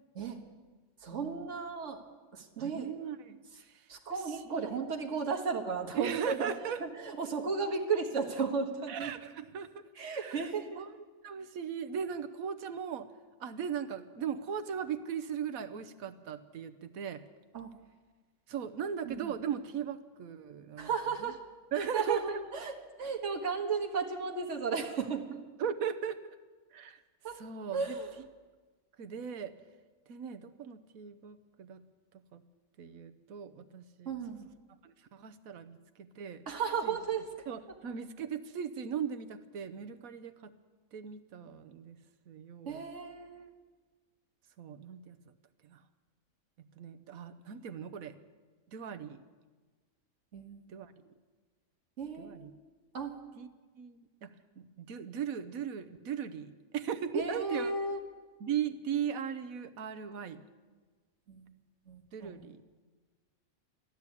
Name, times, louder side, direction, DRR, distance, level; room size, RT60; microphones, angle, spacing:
voice 1, 1.0-2.0 2.3-2.9 3.9-9.1 10.0-10.8 17.5-17.7 19.1-19.3 20.8-21.4 21.8-25.2 27.2-27.4 27.7-28.1 34.1-34.4 36.5-37.3 42.7-43.5 50.3-50.6 52.0-52.6 52.9-53.1 57.1-58.0 61.3-61.5 61.9-62.3, right 5 dB, 55° right, 2 dB, 1.9 m, -34 dB
voice 2, 2.6-3.7 4.3-4.4 5.9-6.8 8.9-9.8 10.1-10.5 10.8-10.9 11.2-13.1 13.4-17.2 18.5-20.9 21.2-21.3 21.7-22.4 25.6-26.2 26.7-27.0 27.4-28.0 29.0-29.5 30.1-31.8 32.3-32.4 32.8-34.1 34.8-36.4 36.8-36.9 37.5-40.5 40.9-42.0 42.3-42.8 44.6-45.2 45.7-45.8 46.8-48.2 48.7-49.2 50.7-50.9 52.2-52.5 53.4-53.5 53.8-54.3 54.6-57.7 58.4-60.4 62.1-62.6, right 7 dB, 80° right, 12 dB, 1.3 m, -38 dB
13.0 x 12.0 x 8.4 m, 1.4 s
omnidirectional pair, 1.5 m